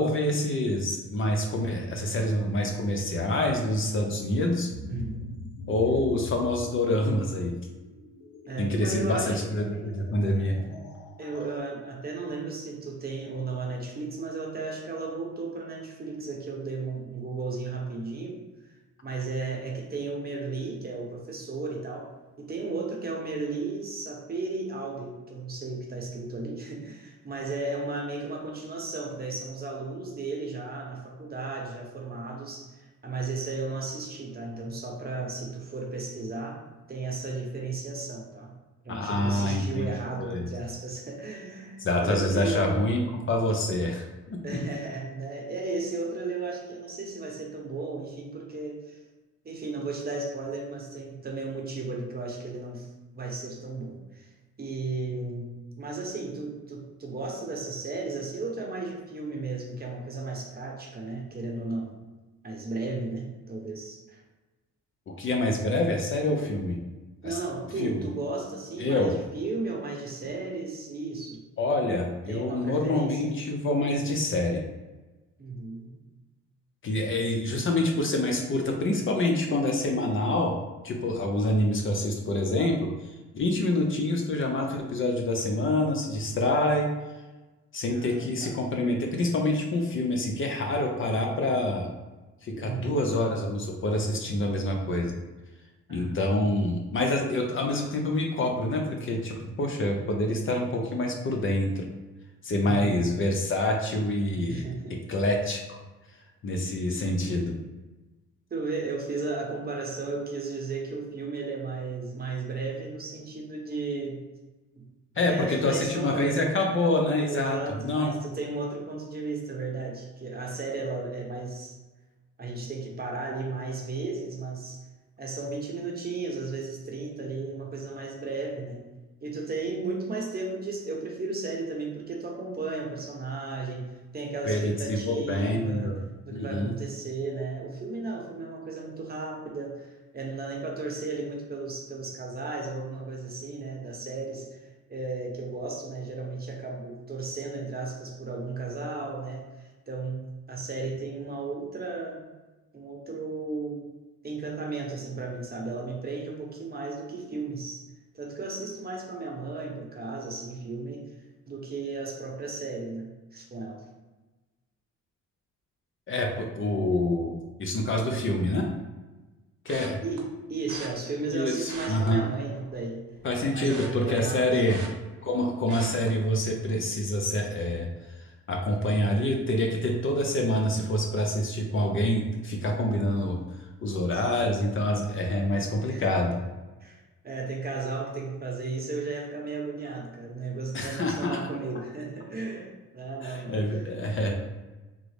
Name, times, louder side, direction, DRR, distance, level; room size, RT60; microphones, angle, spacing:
voice 1, 0.0-4.7 5.7-7.5 8.6-10.6 38.9-39.9 40.2-40.5 41.8-43.0 43.3-44.1 44.5-44.6 65.2-66.8 67.2-67.4 67.8-68.1 68.8-69.1 71.6-74.6 76.8-80.5 80.8-82.9 83.3-86.9 87.7-91.9 92.4-95.1 95.9-101.8 102.4-104.6 105.1-105.8 106.4-107.5 115.2-118.1 134.4-136.0 136.3-136.7 166.1-168.7 169.6-170.0 171.3-172.2 173.2-174.8 175.2-177.9 178.5-183.4 183.8-186.4 190.7-191.4 193.2-194.3, left 1 dB, 45° left, 2 dB, 0.5 m, -26 dB
sound 1, 4.7-11.6, left 2 dB, 85° left, 0.5 m, -43 dB
voice 2, 4.9-5.3 8.5-9.5 10.6-10.8 11.2-18.4 19.0-22.1 22.4-38.5 38.8-42.8 44.4-49.0 49.4-52.9 53.1-54.3 54.6-61.9 62.4-64.2 67.2-71.4 72.3-73.4 75.4-76.0 77.1-77.3 87.9-88.5 92.5-93.0 95.9-96.2 102.6-103.0 104.5-104.9 108.5-114.2 114.8-114.9 115.2-116.6 117.2-121.8 122.4-124.9 125.2-128.9 129.2-144.6 144.9-150.2 150.5-152.2 152.7-153.9 154.2-157.8 158.1-161.0 161.5-163.8 170.0-173.0 173.5-174.8 184.1-184.4 185.9-186.0 186.8-193.9, right 3 dB, 30° right, 0 dB, 0.8 m, -34 dB
sound 2, 169.7-170.2 170.7-170.9 171.6-172.8 173.1-175.4 175.7-176.1 176.6-176.8 177.1-177.2, right 3 dB, 90° right, 0.7 m, -43 dB
3.6 x 2.0 x 3.3 m, 1.1 s
cardioid pair, 90°, 30 cm